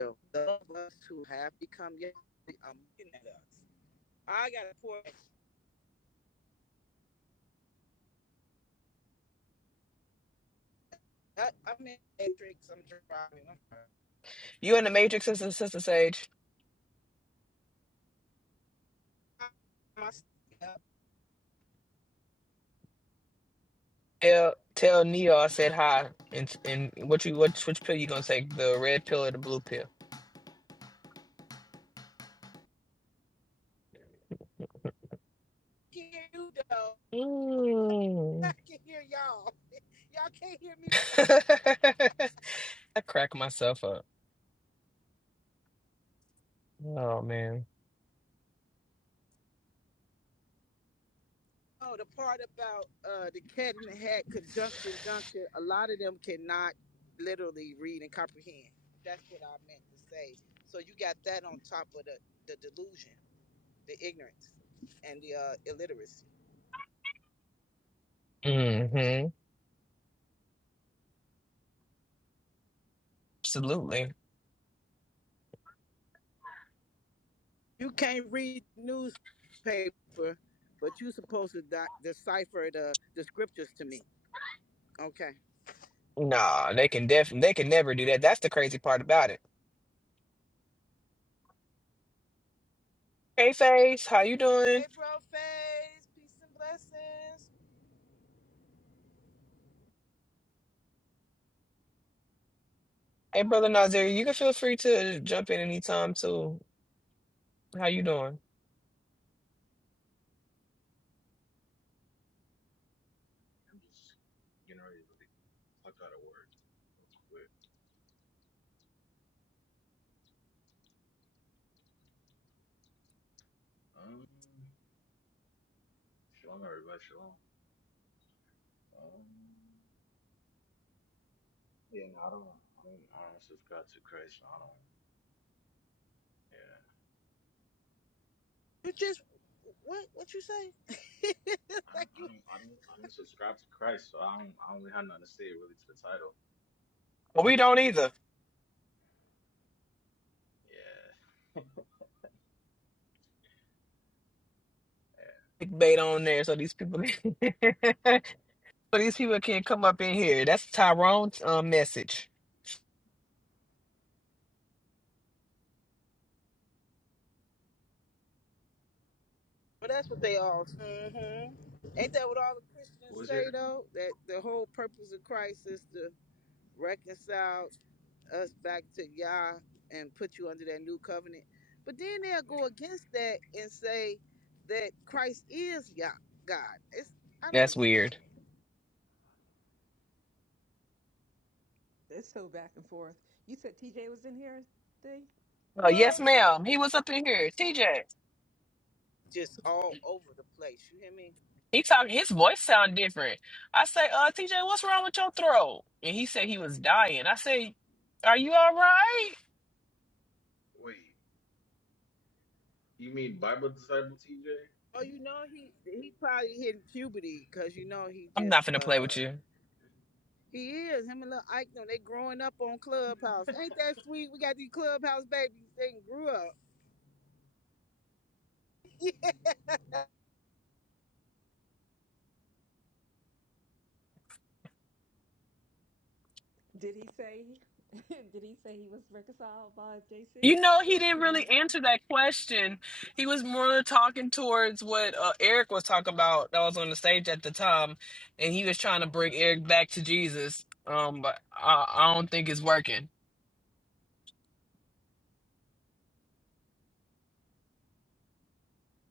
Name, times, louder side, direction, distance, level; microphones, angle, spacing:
voice 1, 0.0-2.1 2.5-3.4 4.3-5.2 11.4-13.9 19.4-19.5 20.0-20.2 20.6-20.8 35.9-37.0 38.4-41.0 51.8-56.7 57.2-58.7 59.0-59.8 60.1-60.4 60.7-62.2 62.5-63.1 63.9-64.3 64.8-66.1 77.8-79.2 79.6-80.4 80.8-84.0 85.0-85.4 85.7-85.9 94.7-96.3 96.5-97.5 138.8-139.2 139.6-142.6 169.8-176.2 176.8-177.7 178.2-181.4 181.9-184.2 184.6-186.2 186.5-187.1 187.4-188.1 195.8-196.2 199.3-201.3 214.9-219.2 220.5-226.5 228.9-230.1, left 4 dB, 50° left, 0.9 m, -37 dB
voice 2, 14.3-16.3 24.2-29.9 37.1-38.5 40.9-42.8 43.1-44.0 46.8-47.6 66.7-67.1 68.4-69.3 73.4-74.1 76.4-76.5 84.3-84.6 86.2-89.4 93.4-94.8 103.3-106.6 107.7-108.4 147.3-148.1 155.6-158.3 158.9-162.2 162.7-162.8 187.5-188.2 195.8-198.0 201.7-207.7 208.2-209.4 218.4-219.4 240.4-253.1, left 1 dB, 5° left, 0.4 m, -26 dB
Drum kit / Drum, 25.3-32.7, left 2 dB, 20° left, 3.6 m, -52 dB
voice 3, 113.7-114.1 114.7-115.1 115.8-116.4 117.3-117.5 124.0-124.7 126.4-127.4 128.9-129.8 131.9-134.8 136.5-136.8 141.9-146.3 150.7-151.2 151.5-151.8 155.2-155.4 173.1-173.5 210.7-211.1 213.0-214.7 217.8-217.9 223.5-223.8, left 3 dB, 70° left, 1.9 m, -42 dB
voice 4, 192.1-194.7 195.0-195.3 236.7-240.5 241.2-241.7, right 2 dB, 45° right, 1.4 m, -47 dB
head